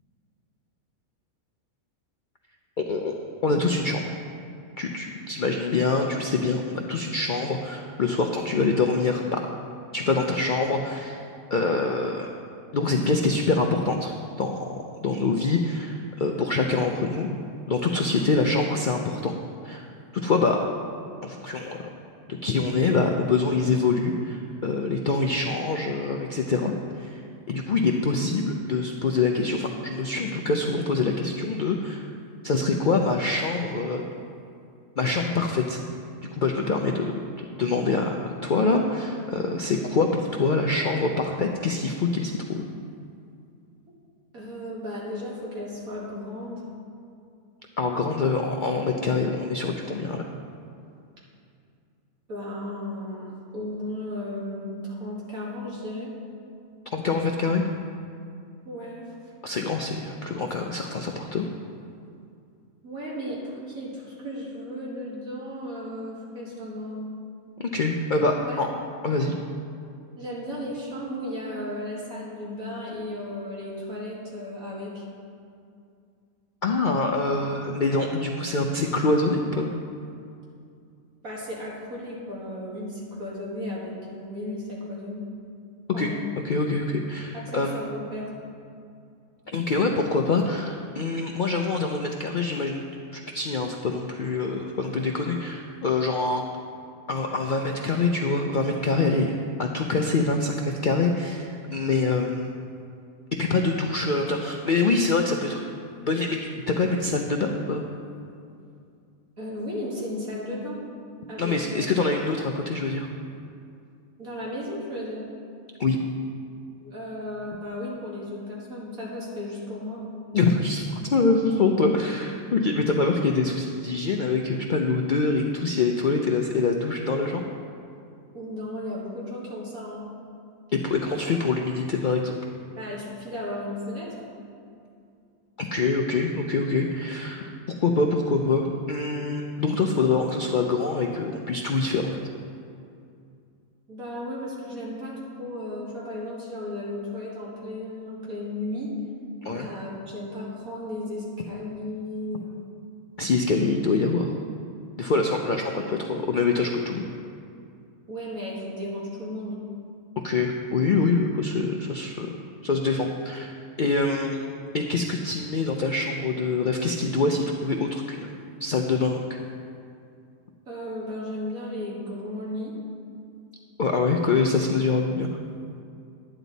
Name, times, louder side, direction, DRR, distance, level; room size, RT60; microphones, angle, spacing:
voice 1, 3.4-4.2 4.8-9.5 9.9-11.3 11.5-12.3 12.7-17.3 17.7-19.3 19.6-19.9 20.1-20.6 21.2-21.8 22.3-27.2 27.5-32.1 32.4-34.0 35.0-35.8 36.4-37.1 37.6-42.6 47.8-50.3 56.9-57.7 59.4-61.5 67.6-68.7 69.0-69.3 76.6-79.7 86.0-86.1 86.4-87.9 89.5-92.8 93.1-96.4 97.1-102.5 103.4-105.7 106.1-107.8 111.4-113.1 115.8-116.0 120.3-127.4 130.7-132.4 135.6-137.5 137.8-142.2 149.4-149.7 153.2-154.3 155.0-157.1 160.2-162.3 162.6-164.5 164.7-168.3 168.6-169.2 173.8-175.3, left 3 dB, 65° left, 2 dB, 0.5 m, -25 dB
voice 2, 44.3-46.7 52.3-56.1 58.6-59.1 62.8-67.1 68.4-68.6 70.2-75.0 81.2-85.2 85.9-86.3 87.3-88.3 109.4-110.8 111.3-111.8 114.2-115.2 116.8-120.0 128.3-130.0 132.8-134.1 143.9-148.9 149.4-152.6 154.2-154.4 155.7-155.9 158.1-159.6 170.7-172.7, left 1 dB, 80° right, -5 dB, 2.5 m, -34 dB
10.0 x 9.1 x 4.0 m, 2.4 s
omnidirectional pair, 1.5 m